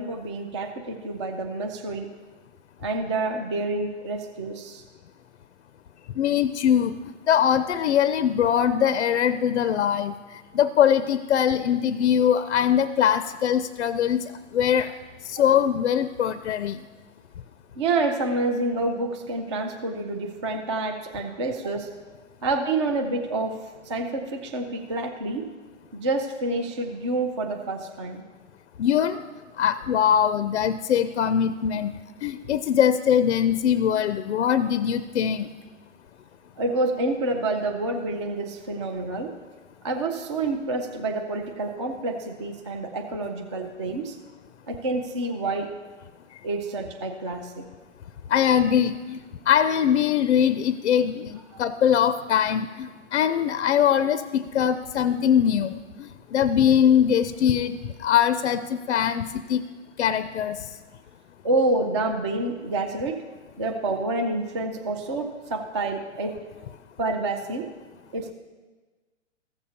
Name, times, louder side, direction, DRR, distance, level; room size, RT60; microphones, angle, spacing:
voice 1, 0.0-2.1 2.8-4.8 17.8-21.9 22.4-25.5 25.9-28.2 36.6-39.3 39.8-44.2 44.7-45.8 46.4-47.7 51.5-51.6 61.4-63.2 63.6-66.5 67.0-67.7 68.1-68.3, right 2 dB, 25° right, 4 dB, 0.4 m, -28 dB
voice 2, 6.2-7.0 7.3-10.1 10.5-14.2 14.5-14.9 15.3-16.8 28.8-29.2 29.6-31.9 32.2-35.5 48.3-49.2 49.5-59.6 60.0-60.6, left 9 dB, 60° left, 13 dB, 0.5 m, -22 dB
15.0 x 7.0 x 2.8 m, 1.3 s
hypercardioid pair, 140°, 38 cm